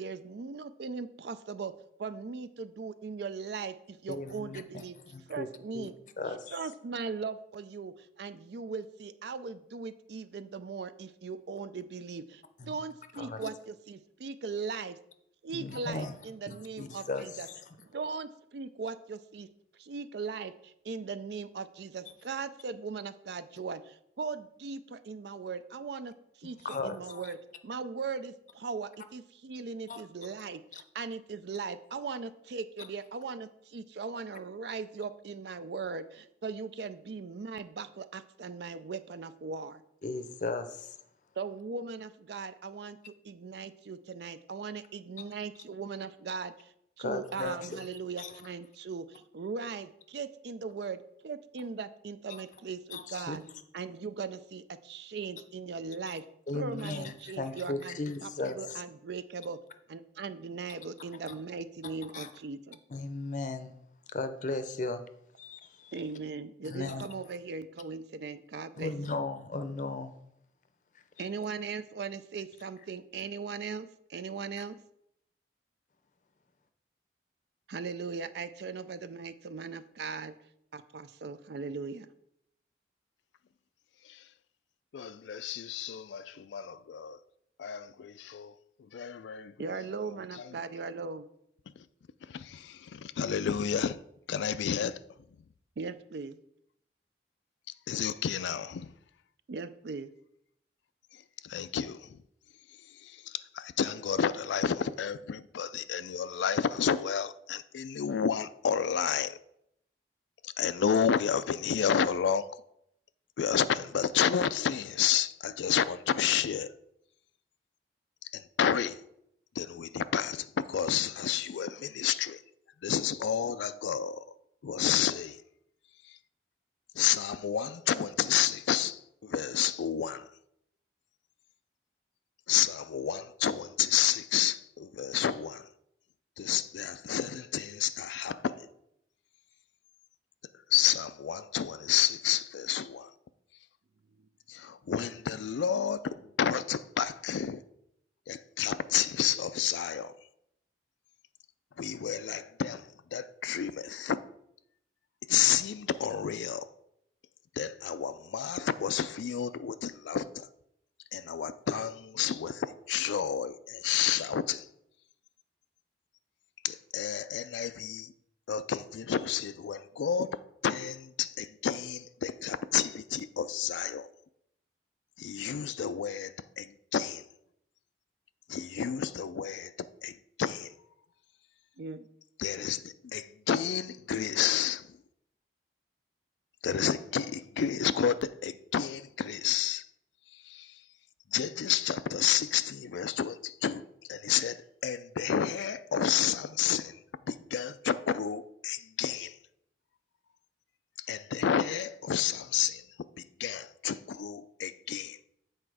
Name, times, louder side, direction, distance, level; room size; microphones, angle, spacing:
voice 1, 0.0-1.7 2.0-5.0 5.3-5.9 6.5-15.0 15.4-17.5 17.8-19.5 19.8-27.4 27.6-39.8 41.4-53.4 53.7-56.2 56.5-59.6 59.9-62.8 65.9-69.2 71.2-74.8 77.7-80.4 80.7-82.1 89.6-91.3 95.8-96.4 99.5-100.1 181.8-182.1, right 5 dB, 65° right, 0.4 m, -39 dB
voice 2, 4.1-5.5 5.7-5.9 6.2-6.6 12.6-12.8 13.1-13.5 15.5-16.2 16.5-17.5 26.6-27.3 29.9-30.0 30.7-30.8 40.0-41.0 47.0-47.9 48.2-48.4 52.3-52.4 52.9-53.4 56.5-58.8 62.1-62.3 62.9-63.8 64.1-65.0 65.4-66.0 66.6-67.1 68.8-70.1 71.2-71.3, left 3 dB, 45° left, 0.6 m, -36 dB
voice 3, 84.9-87.2 87.6-88.6 88.9-89.5 90.1-90.5 91.8-91.9 92.3-94.0 94.3-95.0 97.9-98.9 101.4-102.2 103.0-109.4 110.4-112.5 113.4-116.7 118.3-119.0 119.6-122.4 122.8-124.2 124.6-125.4 126.9-130.3 132.5-135.7 136.4-138.7 140.7-143.1 144.5-147.6 148.3-150.1 151.8-154.2 155.3-156.7 157.6-160.5 161.1-164.7 166.6-168.1 168.5-170.4 170.6-174.1 175.2-177.2 178.5-179.7 180.0-180.7 182.4-185.0 186.6-189.9 190.3-190.8 191.3-193.8 194.1-197.0 197.3-199.4 201.0-202.9 203.4-205.2, left 9 dB, 90° left, 0.3 m, -30 dB
8.0 x 4.3 x 4.8 m
head